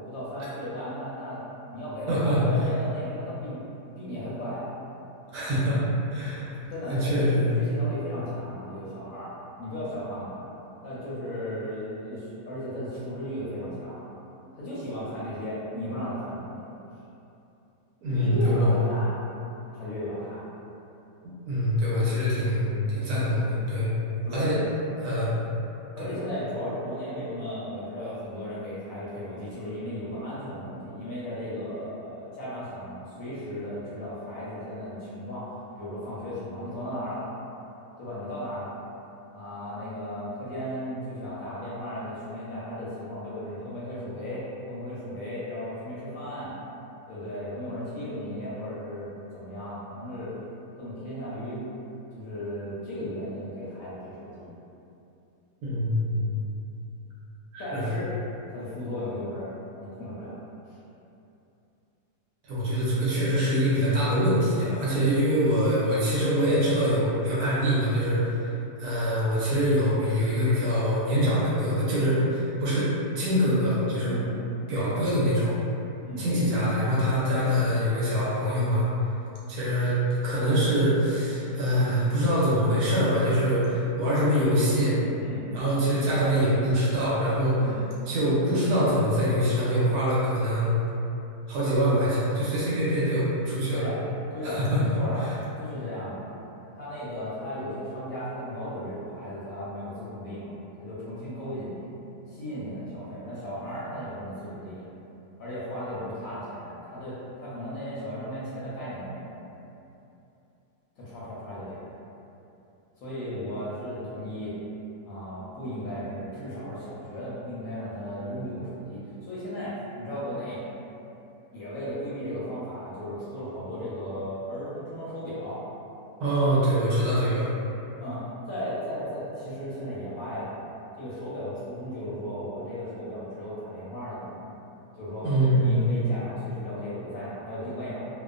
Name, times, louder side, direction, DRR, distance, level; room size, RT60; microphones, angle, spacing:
voice 1, 0.1-1.4 1.7-3.6 4.0-4.7 6.5-9.3 9.6-10.5 10.8-14.0 14.6-16.7 18.1-19.1 19.7-20.4 24.2-24.5 26.0-35.5 35.7-37.2 38.0-38.7 39.3-46.5 47.1-50.3 50.8-51.6 52.1-54.5 57.6-58.1 58.5-59.5 59.8-60.8 74.0-74.3 76.0-76.3 85.2-85.4 87.6-87.8 93.7-94.0 94.3-95.2 95.6-96.4 96.7-101.9 102.3-104.9 105.4-109.4 111.0-111.9 113.0-114.6 115.1-120.6 121.5-125.6 128.0-130.7 131.0-134.5 135.0-138.1, equal, 65° left, -10 dB, 0.9 m, -35 dB
voice 2, 2.1-2.4 5.3-6.5 6.9-7.5 18.0-18.7 21.5-23.9 24.3-24.6 25.0-25.3 26.0-26.1 55.6-56.3 57.5-57.9 62.4-68.5 68.8-74.2 74.7-75.5 76.2-78.9 79.5-80.0 80.2-85.0 85.5-87.7 88.1-90.7 91.5-93.8 94.4-94.8 126.2-127.5 135.2-135.8, equal, 70° right, -8 dB, 1.1 m, -24 dB
2.8 x 2.1 x 2.4 m, 2.8 s
omnidirectional pair, 1.8 m